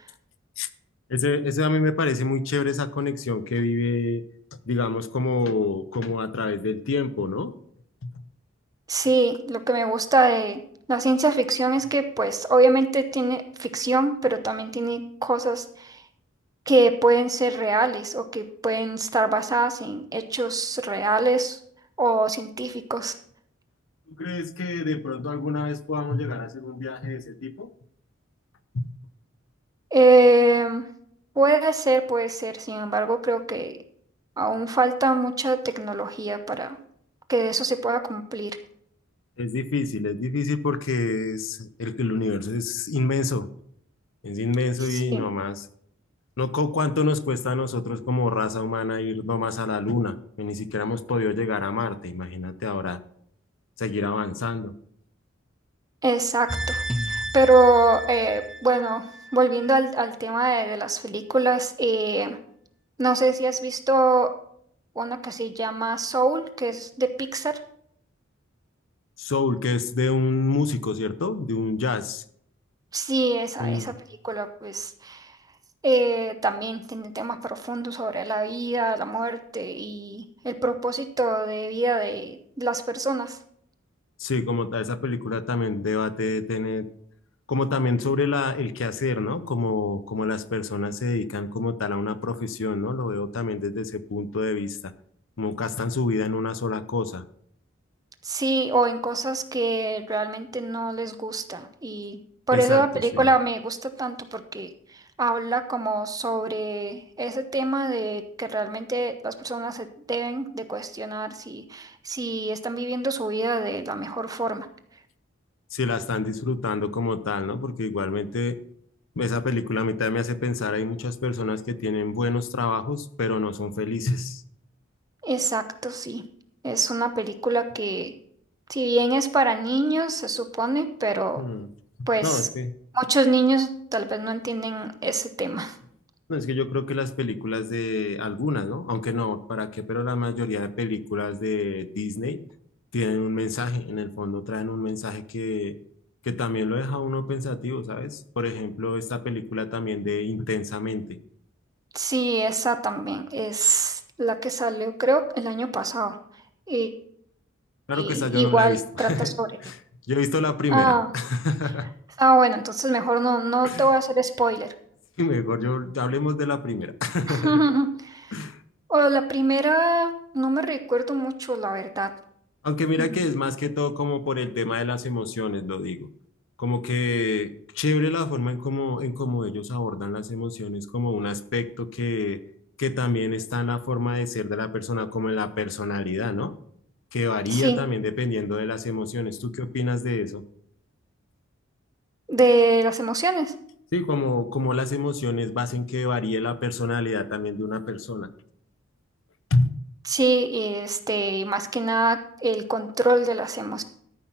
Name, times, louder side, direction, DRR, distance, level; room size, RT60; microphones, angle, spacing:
voice 1, 1.1-4.2 4.7-7.5 8.0-8.1 24.1-27.7 28.7-28.9 39.4-43.5 44.2-45.7 46.4-53.0 53.8-54.7 69.2-72.2 73.6-73.9 84.2-86.9 87.5-94.9 95.4-97.3 102.5-102.8 103.1-103.3 115.7-118.6 119.2-124.4 131.4-131.7 132.0-132.7 136.3-142.4 142.9-145.7 146.2-151.2 157.9-159.3 159.6-159.8 160.1-161.9 163.6-163.9 165.2-167.6 168.3-168.6 172.6-176.1 176.6-182.4 182.8-186.5 187.1-190.4 193.9-198.3 199.5-199.8, left 3 dB, 80° left, 14 dB, 0.7 m, -27 dB
voice 2, 8.9-10.6 10.9-16.0 16.7-21.6 22.0-23.1 29.9-30.9 31.4-33.8 34.4-36.8 37.3-38.6 44.9-45.3 56.0-59.1 59.3-62.4 63.0-64.3 65.0-67.6 72.9-73.9 74.2-75.3 75.8-83.4 98.2-102.2 102.5-104.7 105.2-114.7 125.2-126.2 126.6-128.1 128.7-131.4 132.1-132.4 132.9-135.7 151.9-156.2 156.7-156.9 157.9-159.5 160.7-161.1 162.2-164.7 167.3-168.3 168.9-172.1 173.0-173.2 187.5-187.8 192.3-193.5 200.1-203.8, right 2 dB, 20° right, 10 dB, 0.8 m, -24 dB
sound 1, 56.5-59.7 60.1-60.2, right 1 dB, 5° right, 0.4 m, -32 dB
13.0 x 5.8 x 5.8 m, 0.66 s
head